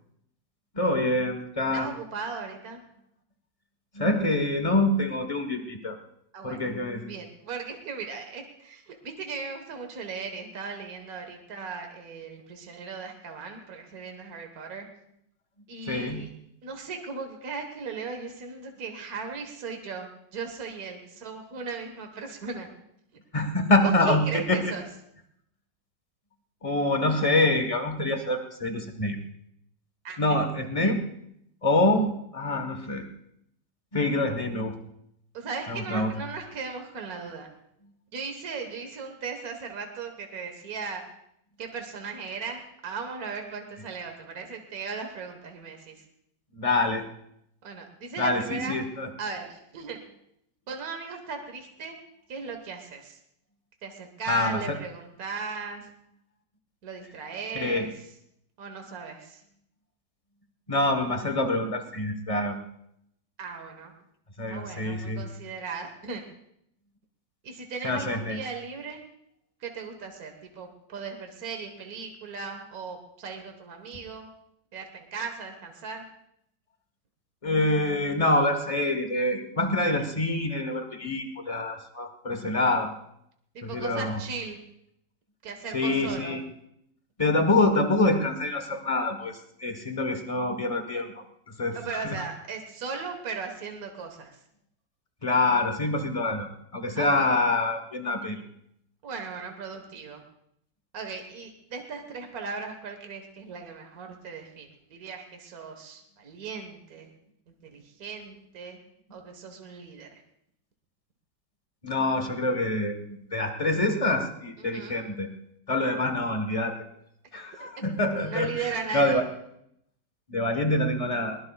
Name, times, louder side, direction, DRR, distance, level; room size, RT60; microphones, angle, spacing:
voice 1, 0.7-1.9 3.9-6.0 6.4-7.1 15.8-16.2 23.3-24.6 26.6-29.2 30.2-31.0 31.6-33.0 33.9-34.8 35.7-36.1 46.5-47.0 48.2-49.1 54.3-54.8 57.5-57.9 60.7-62.6 64.4-65.2 67.8-68.4 77.4-82.9 83.6-84.2 85.7-86.4 87.2-91.1 91.5-92.2 95.2-98.4 111.8-115.3 115.7-116.7 117.3-119.2 120.3-121.4, left 2 dB, 20° left, 6 dB, 1.2 m, -26 dB
voice 2, 1.7-2.8 6.3-6.7 7.0-14.9 15.7-16.3 16.6-22.7 23.8-24.8 30.0-30.2 35.3-37.5 38.1-41.0 41.6-46.0 47.6-48.8 49.2-50.0 50.7-52.0 52.3-53.2 53.8-55.9 56.8-58.1 58.6-59.4 63.4-63.9 64.5-66.2 67.4-69.0 69.6-74.3 74.7-76.0 83.5-84.6 85.4-86.4 91.7-94.4 97.0-97.3 99.0-100.2 100.9-107.1 107.6-108.8 109.1-110.2 114.6-115.0 117.6-117.7 118.0-119.2, right 5 dB, 60° right, 4 dB, 1.9 m, -37 dB
22.0 x 20.0 x 2.4 m, 0.75 s
omnidirectional pair, 1.8 m